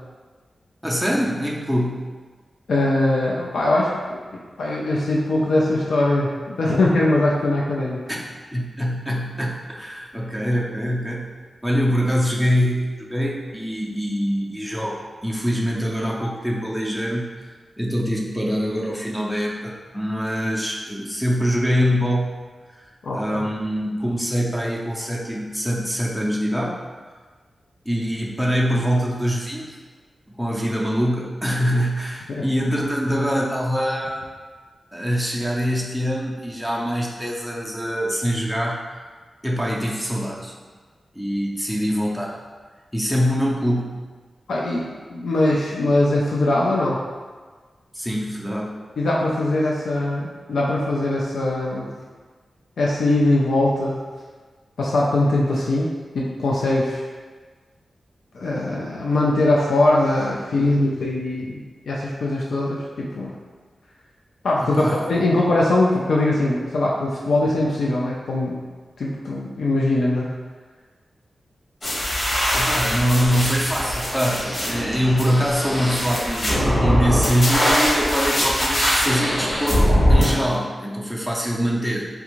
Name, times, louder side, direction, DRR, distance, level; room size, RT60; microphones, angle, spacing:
voice 1, 0.8-2.0 8.1-8.2 8.5-11.3 11.6-17.5 17.8-22.3 22.7-26.8 27.9-29.8 30.3-34.3 34.9-38.8 39.4-40.5 41.1-42.4 42.9-43.9 47.9-48.8 64.6-65.1 72.5-82.0, equal, 5° left, -4 dB, 0.5 m, -24 dB
voice 2, 2.7-8.0 23.0-23.4 32.3-32.5 44.5-47.0 49.0-51.9 52.8-54.0 54.8-55.9 56.1-57.1 58.3-61.6 61.9-63.3 64.4-68.6 69.0-70.3, left 2 dB, 90° left, -4 dB, 0.3 m, -21 dB
sound 1, 71.8-80.3, equal, 50° left, 1.0 m, -21 dB
3.4 x 2.4 x 2.9 m, 1.4 s
wide cardioid pair, 100°, 0 cm